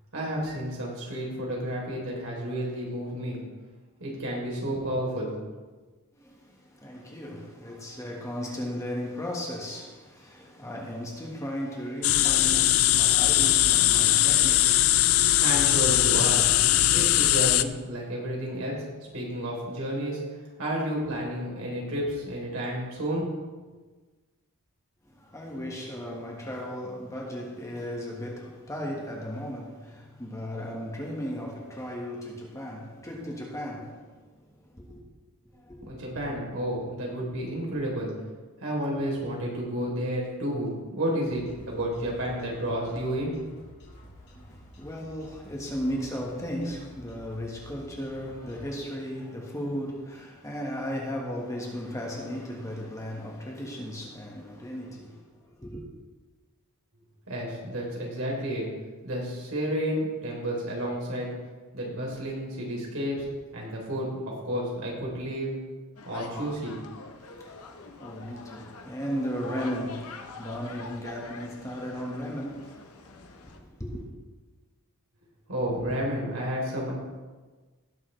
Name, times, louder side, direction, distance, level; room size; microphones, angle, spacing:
voice 1, 0.1-3.4 4.0-5.3 15.4-16.4 16.9-18.8 19.1-20.2 20.6-23.3 35.9-38.1 38.6-43.4 57.3-58.7 59.0-61.3 61.7-63.3 63.5-65.5 66.1-66.7 75.5-76.9, equal, 70° right, 3.8 m, -31 dB
voice 2, 6.1-15.0 25.1-35.0 35.5-35.9 44.2-55.8 67.2-74.0, equal, 15° left, 1.6 m, -36 dB
sound 1, 12.0-17.6, left 14 dB, 70° left, 0.4 m, -21 dB
sound 2, 41.2-48.7, equal, 50° left, 2.3 m, -50 dB
sound 3, 66.0-73.6, left 4 dB, 90° left, 1.0 m, -44 dB
18.5 x 7.0 x 3.4 m
head